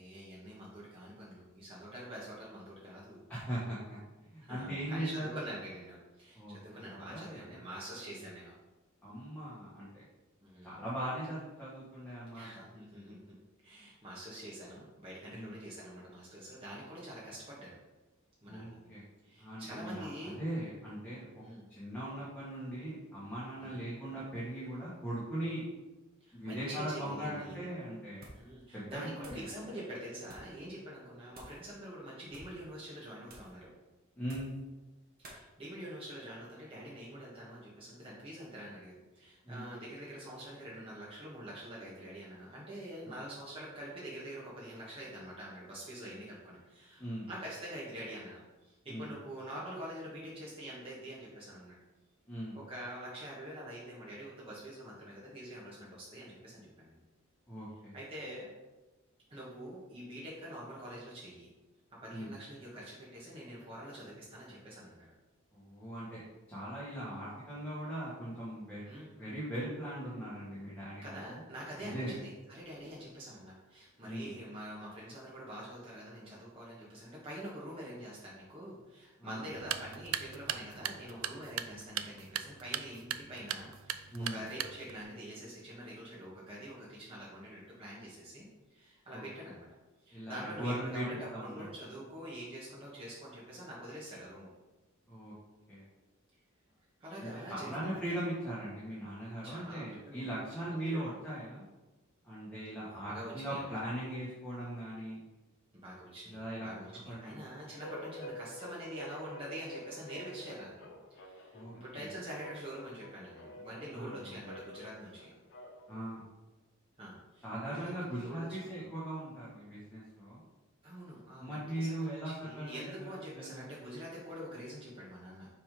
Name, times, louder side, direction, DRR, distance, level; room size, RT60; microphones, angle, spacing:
voice 1, 0.0-3.2 4.4-8.5 10.4-10.8 12.3-13.3 13.6-17.8 18.4-18.8 19.2-20.4 21.4-21.6 23.6-23.9 26.2-27.6 28.3-33.7 35.2-51.8 52.5-57.0 57.9-58.5 59.3-61.5 61.9-65.1 68.8-69.1 71.0-89.7 90.0-94.5 97.0-98.0 99.4-100.3 100.6-101.2 102.8-103.7 105.7-115.3 117.0-118.5 118.8-118.9 120.8-125.5, right 1 dB, 25° right, -7 dB, 1.5 m, -46 dB
voice 2, 3.3-4.0 4.3-5.4 6.3-6.6 6.9-7.6 9.0-10.0 10.6-12.6 15.3-15.5 18.5-19.0 19.4-21.3 21.7-25.6 26.3-28.3 28.7-29.5 34.2-34.5 39.4-39.7 43.0-43.1 47.0-47.3 48.9-49.1 52.3-52.6 57.5-57.9 62.1-62.3 65.5-66.2 66.5-68.8 69.2-71.4 71.8-72.2 74.0-74.3 79.2-79.5 84.1-84.4 89.1-89.2 90.1-91.0 91.3-91.6 95.1-95.3 95.7-95.8 97.2-101.6 102.2-105.2 106.3-106.7 107.1-107.4 111.5-112.1 113.9-114.3 115.9-116.2 117.4-120.4 121.4-123.6, right 1 dB, 10° left, -10 dB, 1.7 m, -40 dB
sound 1, 28.2-28.5 28.8-29.5 30.2-30.6 31.3-31.6 32.2-32.6 33.2-33.6 34.2-34.6 35.2-35.4, right 1 dB, 45° right, 1.4 m, -53 dB
sound 2, 79.5-85.0, right 10 dB, 85° right, 0.4 m, -40 dB
sound 3, 107.8-116.0, left 1 dB, 60° left, 1.0 m, -48 dB
6.8 x 3.6 x 5.1 m, 1.1 s
head